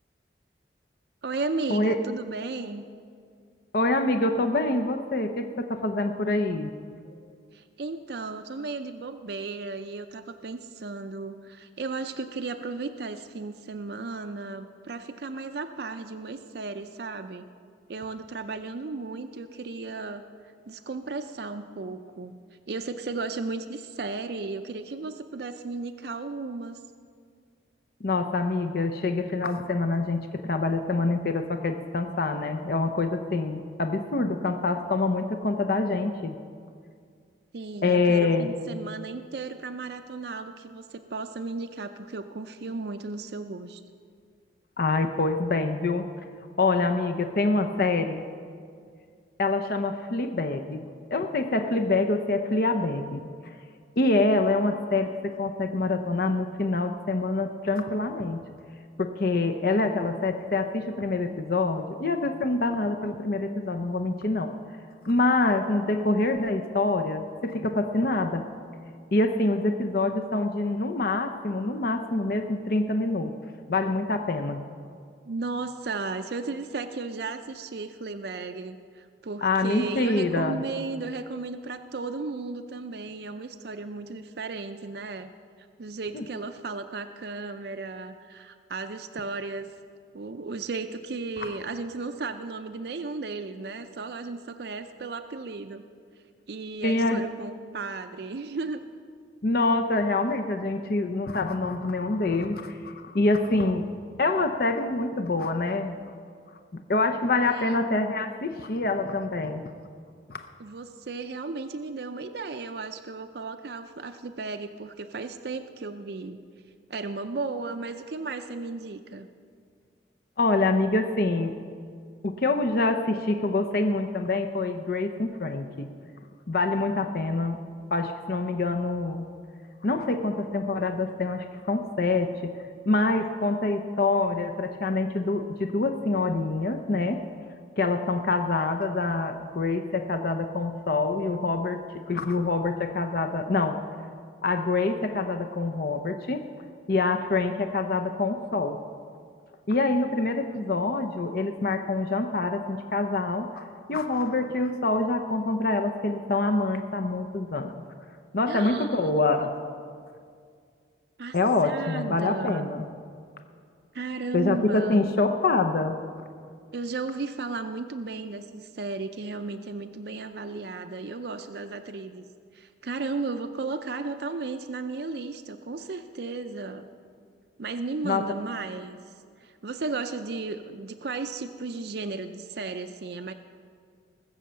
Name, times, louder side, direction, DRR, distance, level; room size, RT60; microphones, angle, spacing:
voice 1, 1.2-2.8 7.5-17.5 17.9-22.4 22.7-26.8 37.5-43.8 75.3-85.3 85.8-89.7 90.1-95.8 96.5-98.8 107.5-107.8 110.6-116.4 116.9-119.3 150.5-150.7 158.5-159.1 159.4-159.5 161.2-161.4 161.6-162.7 163.9-165.1 166.7-172.2 172.5-176.9 177.6-179.1 179.4-183.3, right 3 dB, 60° right, 8 dB, 0.5 m, -35 dB
voice 2, 3.7-6.7 28.0-36.3 37.8-38.5 44.8-46.1 46.6-48.2 49.4-53.2 54.0-58.4 59.0-64.5 65.0-68.4 69.1-73.3 73.7-74.6 79.4-80.6 86.1-86.2 96.8-97.2 99.4-103.9 104.2-106.0 106.9-109.7 110.3-110.4 120.4-121.5 122.2-125.9 126.5-127.6 127.9-129.3 129.8-132.5 132.9-137.2 137.8-141.8 142.1-143.8 144.4-146.4 146.9-148.8 149.7-157.8 158.3-159.5 161.3-162.9 164.3-166.0 178.0-178.2, left 3 dB, 55° left, 6 dB, 0.6 m, -26 dB
19.5 x 6.9 x 7.6 m, 2.1 s
head